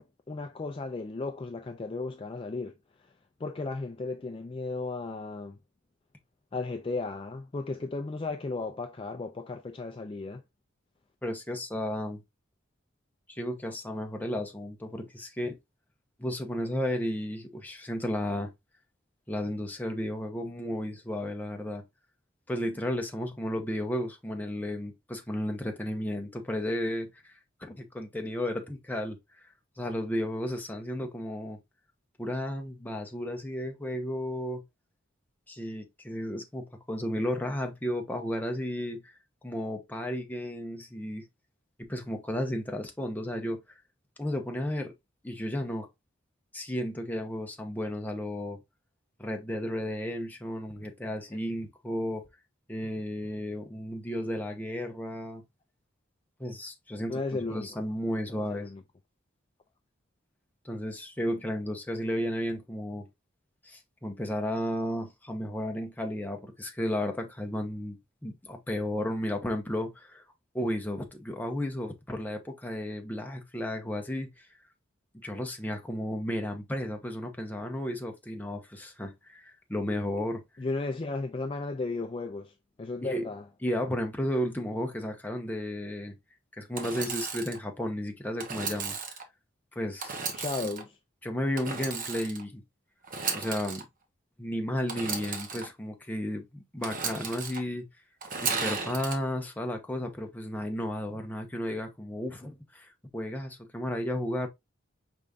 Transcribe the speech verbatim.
una cosa de locos la cantidad de juegos que van a salir. Porque la gente le tiene miedo a, al G T A. Porque es que todo el mundo sabe que lo va a opacar, va a opacar fecha de salida. Pero es que hasta, yo digo que hasta mejor el asunto, porque es que vos te pones a ver y, uy, yo siento la, la industria del videojuego muy suave, la verdad. Pues literal estamos como en los videojuegos, como en el, en- pues como en el entretenimiento, parece como que contenido vertical. O sea, los videojuegos están siendo como pura basura así de juego, que, que es como para consumirlo rápido, para jugar así como party games y, y pues como cosas sin trasfondo. O sea, yo, uno se pone a ver y yo ya no siento que haya juegos tan buenos a lo Red Dead Redemption, un G T A cinco, eh, un Dios de la Guerra. Pues yo siento No que es los el juegos están único, muy no es el suaves. único. Entonces yo digo que a la industria sí le viene bien como, como empezar a, a mejorar en calidad, porque es que la verdad cada vez van a peor. Mira, por ejemplo, Ubisoft. Yo a Ubisoft por la época de Black Flag o así, yo los tenía como mera empresa, pues uno pensaba en Ubisoft y no, pues lo mejor. Yo no decía las empresas más grandes de videojuegos. Eso es Y, verdad. y da, por ejemplo, ese último juego que sacaron de, que es como una Assassin's Creed en Japón, ni siquiera sé cómo se llama. Pues Shadows. yo me vi un gameplay, o sea, ni mal ni bien, pues como que bacano así, interfaz, toda la cosa, pero pues nada innovador, nada que uno diga como, uff, juegazo, qué maravilla jugar.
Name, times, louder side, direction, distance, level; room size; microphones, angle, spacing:
voice 1, 0.0-2.8 3.4-5.6 6.5-10.4 57.1-57.7 58.3-58.8 80.6-82.5 82.8-83.4 90.3-91.0, left 3 dB, 25° left, 0.4 m, -35 dB
voice 2, 11.2-12.2 13.3-15.6 16.2-18.5 19.3-21.8 22.5-27.1 27.6-29.2 29.8-31.6 32.2-34.6 35.5-39.1 39.4-41.2 41.8-43.6 44.2-44.9 45.2-45.9 46.5-48.6 49.2-52.3 52.7-55.4 56.4-57.2 57.5-58.7 60.6-63.1 63.6-68.0 68.2-70.2 70.5-74.5 75.1-80.4 83.0-83.3 83.6-86.1 86.6-89.0 89.7-90.2 91.2-92.6 93.3-93.9 94.4-97.9 98.4-104.5, left 1 dB, 10° left, 0.7 m, -33 dB
Engine / Sawing, 86.7-87.6 88.4-89.2 90.0-90.8 91.6-92.4 93.0-93.8 94.9-95.6 96.8-97.6 98.2-99.2, right 5 dB, 45° right, 0.9 m, -34 dB
5.0 x 3.5 x 2.4 m
head